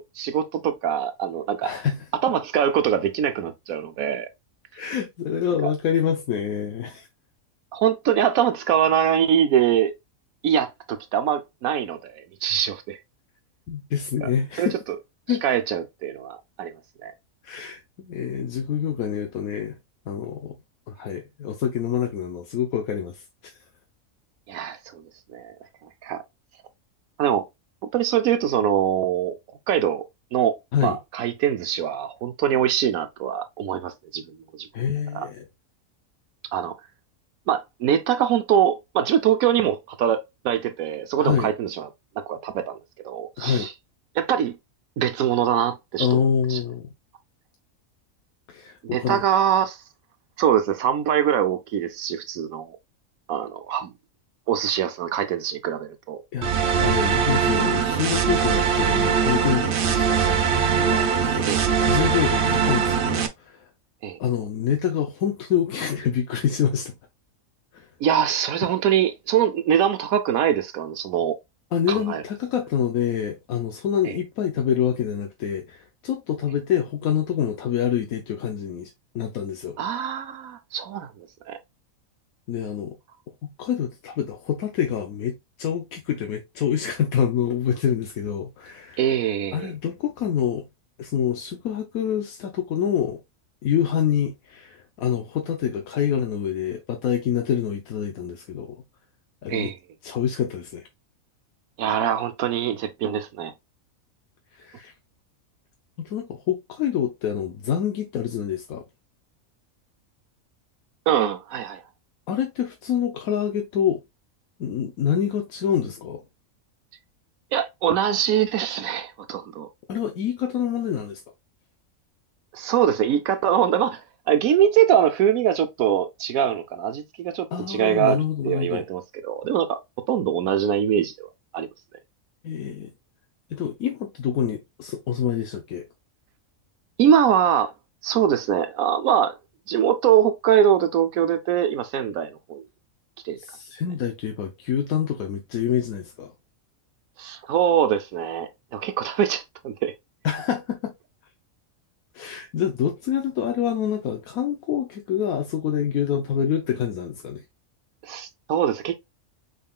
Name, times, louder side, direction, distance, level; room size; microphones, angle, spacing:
voice 1, 0.0-1.7 2.2-4.3 5.6-5.7 7.7-9.9 10.4-13.0 14.2-14.3 14.6-14.7 15.3-16.7 17.0-17.1 24.5-25.0 25.3-25.5 26.0-26.2 27.2-27.4 27.9-29.4 29.7-30.0 30.3-30.5 30.8-34.7 35.1-35.3 36.5-36.7 37.5-41.9 42.2-42.8 43.0-43.7 44.2-44.6 45.0-46.2 46.5-46.6 48.9-49.8 50.4-52.8 53.3-53.9 54.5-56.2 61.5-61.6 64.0-64.2 68.0-71.4 71.9-72.2 74.0-74.2 79.8-81.6 89.0-89.7 99.5-99.8 101.8-103.5 111.1-111.8 117.5-119.7 122.5-124.0 124.3-129.8 130.1-131.3 131.5-131.7 137.0-137.7 138.0-139.4 139.7-142.6 143.2-143.4 147.2-149.9 158.0-158.9, right 9 dB, 90° right, 1.1 m, -23 dB
voice 2, 1.6-2.1 4.7-7.1 13.7-14.7 15.3-15.4 17.4-19.8 20.1-20.6 20.9-23.6 30.7-31.0 34.7-35.5 41.2-41.5 43.4-43.7 46.0-46.9 48.5-49.2 56.3-63.7 64.2-66.9 67.7-67.9 71.7-79.8 82.5-83.0 83.4-89.1 89.5-90.7 91.0-93.2 93.6-98.8 99.4-99.7 100.0-100.9 104.5-104.9 106.0-108.8 112.3-114.0 114.6-116.2 119.9-121.2 127.5-128.8 132.4-132.9 133.5-135.9 143.4-146.3 150.2-150.9 152.1-157.4, left 8 dB, 85° left, 1.2 m, -26 dB
sound 1, 56.4-63.3, right 7 dB, 50° right, 0.8 m, -21 dB
5.4 x 4.0 x 2.3 m
omnidirectional pair, 1.4 m